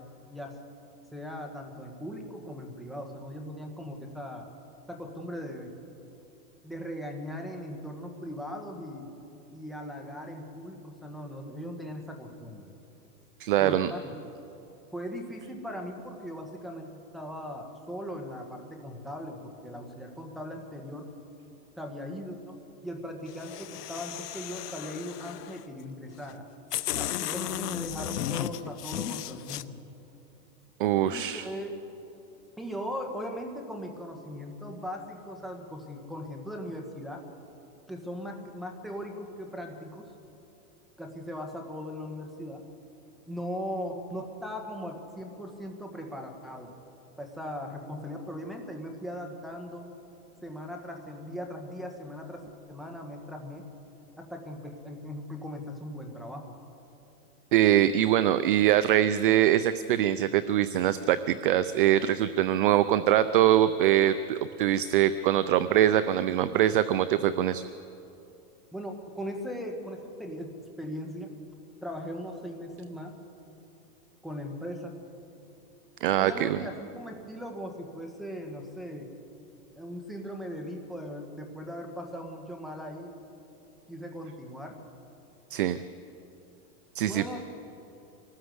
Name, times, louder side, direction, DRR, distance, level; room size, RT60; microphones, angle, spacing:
voice 1, 1.1-4.5 4.9-5.7 6.6-9.1 9.5-12.7 13.6-14.1 14.9-21.1 21.8-22.6 22.8-26.4 27.0-29.8 31.0-31.7 32.6-37.2 37.9-40.1 41.0-42.6 43.3-46.7 47.2-49.9 50.4-53.7 54.2-56.5 68.7-71.3 71.8-73.1 74.2-75.0 76.2-79.1 79.7-83.2 83.9-84.8 87.0-87.4, equal, ahead, 2 dB, 1.7 m, -39 dB
voice 2, 13.4-13.9 30.8-31.5 57.5-67.6 76.0-76.6 85.5-85.8 87.0-87.2, right 12 dB, 35° right, 13 dB, 0.5 m, -23 dB
sound 1, 23.3-25.6 26.3-26.4 26.7-29.6, left 12 dB, 90° left, 1.0 m, -35 dB
24.5 x 19.0 x 8.0 m, 2.9 s
supercardioid pair, 160°, 46 cm